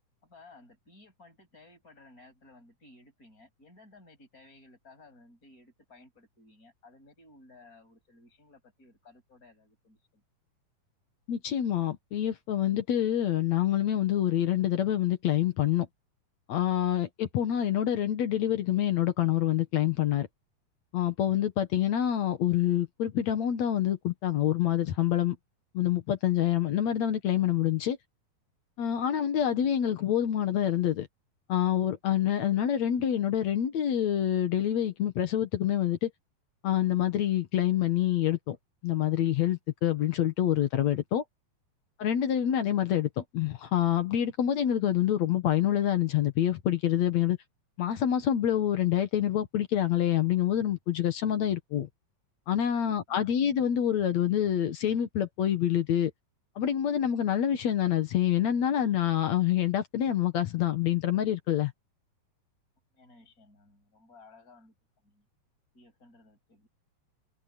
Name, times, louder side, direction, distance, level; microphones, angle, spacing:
voice 1, 0.2-10.2 52.7-53.3 62.9-64.7 65.0-65.2 65.7-66.7, left 2 dB, 20° left, 7.9 m, -57 dB
voice 2, 11.3-15.9 16.5-20.3 20.9-25.4 25.7-28.0 28.8-31.1 31.5-36.1 36.6-38.6 38.8-41.2 42.0-47.4 47.8-51.9 52.5-56.1 56.6-61.7, left 11 dB, 60° left, 2.2 m, -26 dB
omnidirectional pair, 4.1 m